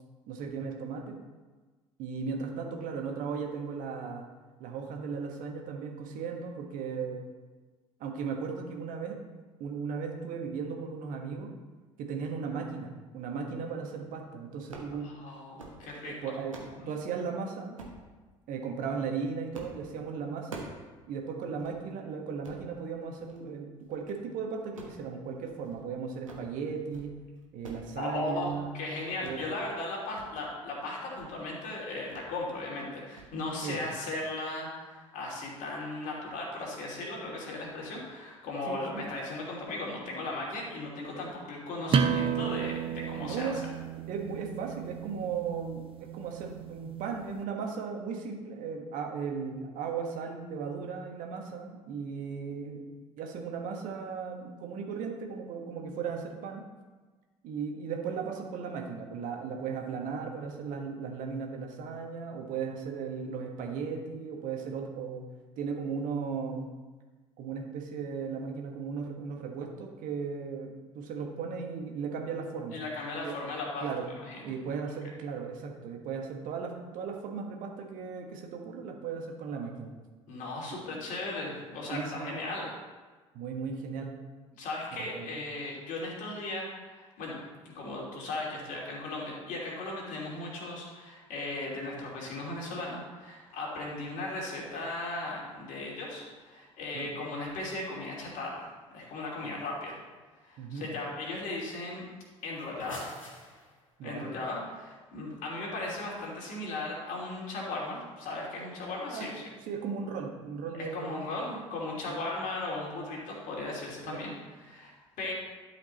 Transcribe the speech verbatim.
no sé, tiene el tomate. Y mientras tanto, claro, en otra olla tengo la- las hojas de la lasaña también cociendo, porque aunque me acuerdo que una vez, un- una vez estuve viviendo con unos amigos que tenían una máquina, una máquina para hacer pasta. Entonces tú, Qué pues, rico. eh, tú hacías la masa, eh, compraban la harina y todo, y hacíamos la masa, y después con la máquina, la- con la máquina podíamos hacer eh, cualquier tipo de pasta que quisiéramos, cualquier forma. Podíamos hacer espagueti, eh, Oh, lasaña. qué genial. Yo la eh, verdad la, pa- la, la pasta puntualmente eh, la compro, obviamente. No sé sí, hacerla así tan natural, por así decirlo, creo que sería la expresión, como sí, lo me está sí. diciendo con tu amigo. No tengo la máquina y no tengo tampoco el conocimiento de, de cómo se No, hace. es, es, muy- es fácil, es como, es como hacer un pan, es una masa muy simple, eh, a- el agua, sal, levadura y la masa, y, y haces una masa común y corriente, como, como que fuera a hacer pan, y, y después la pasas por la máquina, pues la, la puedes aplanar para hacer las, las láminas de lasaña, o puedes hacer el- los espaguetis, o puede ser otro, o tiene como uno como una especie de la máquina, como unos, unos repuestos que tú se los pones y, y le cambias la Y forma. la cambia la Y, forma de la pasta, me claro, y imagino. puedes Ok. hacer, claro, exacto, y puedes hacer todas las, todas las formas de pasta que, que se te ocurran, las puedes hacer con la máquina. No, súper chévere. O sea, Sí, está genial. muy, muy genial, Sabes la que verdad. yo en estos días, bueno, como tú sabes, yo estoy acá en Colombia y acá en Colombia tenemos muchos eh, de nuestros vecinos venezolanos. Aprendí una receta de ellos eh, ¿Ya? como una especie de comida chatarra. Es como una comida rápida. Se Ujú. llama, ellos le dicen enrollado. ¿Ya? Enrollado. Mm, A mí me parece bastante similar a un shawarma. ¿Sabes qué es un shawarma? Sí, Ah, sí. sí, es como un rol, un rol Es como un de... roll, como un Sí. shawarma o un burrito, podría decirse también.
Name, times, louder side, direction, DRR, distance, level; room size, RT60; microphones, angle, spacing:
voice 1, 0.3-1.2 2.0-4.2 4.6-7.2 8.0-9.2 9.6-11.5 12.0-15.1 16.1-17.7 18.5-20.7 21.1-27.1 27.5-28.7 29.2-29.4 33.6-33.8 38.7-39.0 43.2-43.6 43.9-52.8 53.2-56.6 57.4-65.2 65.6-66.7 67.4-72.8 73.2-73.4 73.8-74.1 74.4-79.9 81.9-82.4 83.3-84.1 85.0-85.4 96.9-97.1 99.4-99.5 100.6-100.9 104.0-104.3 109.1-109.4 109.7-111.1 112.1-112.2 114.1-114.2, right 5 dB, 55° right, 2 dB, 1.4 m, -36 dB
sound 1, 14.7-15.0 15.4-15.8 16.2-16.8 17.8-18.0 18.7-19.0 19.5-19.8 20.1-20.8 21.2-21.3 21.6-21.8 22.3-22.6 23.1-23.4 23.8-24.2 24.6-25.8 26.1-26.5 26.8-27.1 27.4-27.9 28.2-28.6 29.2-29.4 29.8-30.3 30.6-30.7 31.1-31.4 32.1-32.3 32.6-32.8 33.2-33.3, right 3 dB, 80° right, 1.3 m, -47 dB
voice 2, 15.0-16.2 16.8-16.9 28.0-43.5 72.7-73.9 74.2-74.5 80.3-82.7 84.6-87.4 87.6-100.0 100.4-102.0 102.4-103.1 104.0-109.4 110.8-115.3, left 2 dB, 55° left, -3 dB, 2.9 m, -37 dB
sound 2, 41.9-47.3, right 7 dB, 35° right, 0.7 m, -32 dB
sound 3, 102.5-104.0, left 1 dB, 85° left, 1.4 m, -45 dB
11.5 x 5.2 x 4.1 m, 1.3 s
figure-of-eight pair, 55°, 17 cm